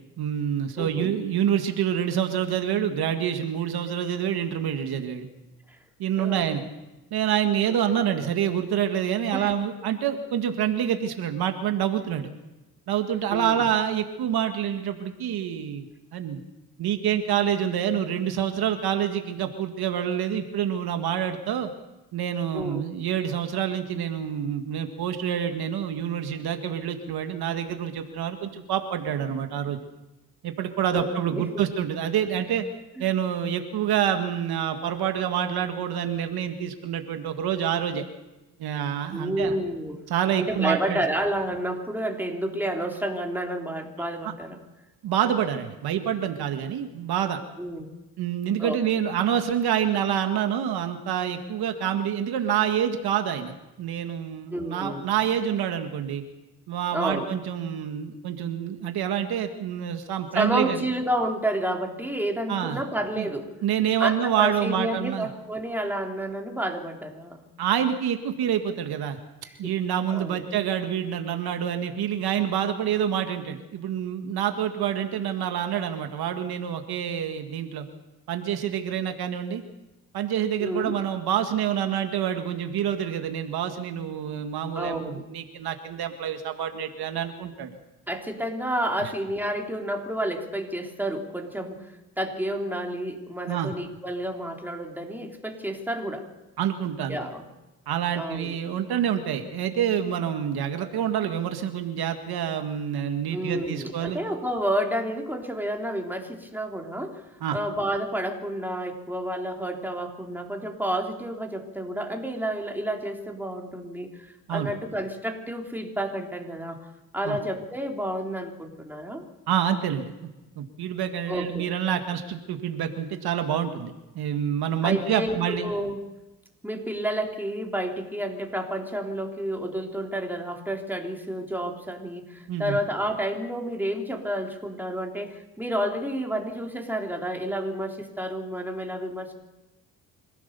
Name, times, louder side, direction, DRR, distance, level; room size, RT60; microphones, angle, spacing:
voice 1, 0.2-5.3 6.0-6.7 7.1-12.3 12.9-16.4 16.8-21.7 22.1-29.8 30.4-32.6 33.0-38.1 38.6-39.5 40.1-41.0 44.2-44.3 45.0-47.4 48.2-53.5 53.8-56.2 56.7-60.8 62.5-62.8 63.2-63.3 63.6-65.3 67.6-69.2 69.6-77.9 78.3-79.6 80.1-87.8 89.0-89.1 93.5-93.7 96.6-97.3 97.9-104.2 107.4-107.6 114.5-114.7 117.3-117.4 119.5-120.1 120.6-125.7 132.5-132.8, right 9 dB, 80° right, 6 dB, 1.9 m, -27 dB
voice 2, 0.8-1.1 3.7-3.8 5.7-5.8 6.2-6.5 9.3-9.5 13.3-13.6 22.5-22.8 30.9-31.6 33.0-33.1 39.1-40.1 40.4-44.6 47.6-47.9 48.6-48.8 54.5-55.0 56.9-57.3 60.3-63.5 64.0-67.4 69.4-69.8 70.1-70.5 80.6-81.0 84.8-85.2 88.1-96.3 97.1-97.4 98.1-98.6 103.3-116.8 117.1-119.3 121.3-121.7 124.8-126.0 126.6-139.3, right 1 dB, 5° right, 1 dB, 3.8 m, -30 dB
26.0 x 15.5 x 6.9 m, 1.0 s
cardioid pair, 80°, 37 cm